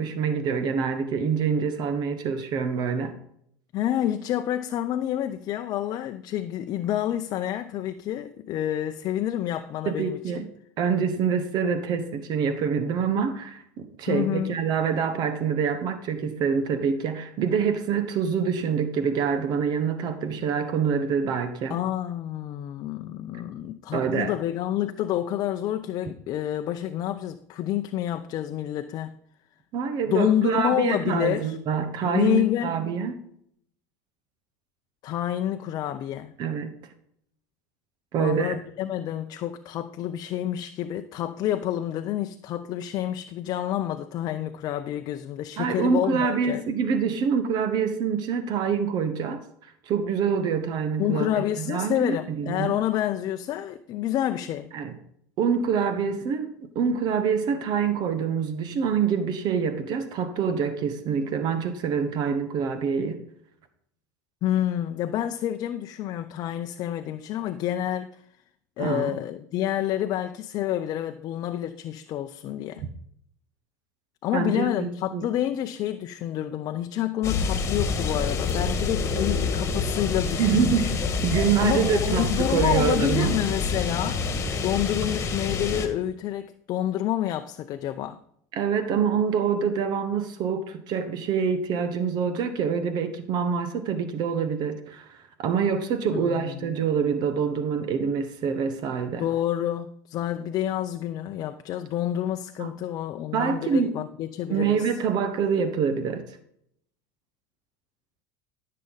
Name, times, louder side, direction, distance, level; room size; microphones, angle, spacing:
voice 1, 0.0-3.1 9.9-10.5 10.8-21.8 23.9-24.3 29.7-33.1 36.4-36.7 38.1-38.6 45.6-49.4 49.9-52.7 54.7-54.9 55.4-63.2 68.8-69.2 74.3-75.2 80.4-80.9 81.2-83.4 88.5-99.3 102.6-102.7 103.3-103.9 104.5-106.4, right 6 dB, 50° right, 1.1 m, -26 dB
voice 2, 3.7-10.4 14.1-14.6 21.7-29.2 30.1-31.6 32.0-32.7 35.0-36.3 38.2-46.6 51.0-54.7 64.4-68.2 68.8-72.8 74.2-81.1 81.6-84.4 84.6-88.2 96.1-96.7 99.2-104.9, left 12 dB, 45° left, 0.6 m, -28 dB
sound 1, 77.2-85.9, left 4 dB, 30° left, 1.9 m, -27 dB
14.0 x 6.7 x 4.0 m
supercardioid pair, 100°, 9 cm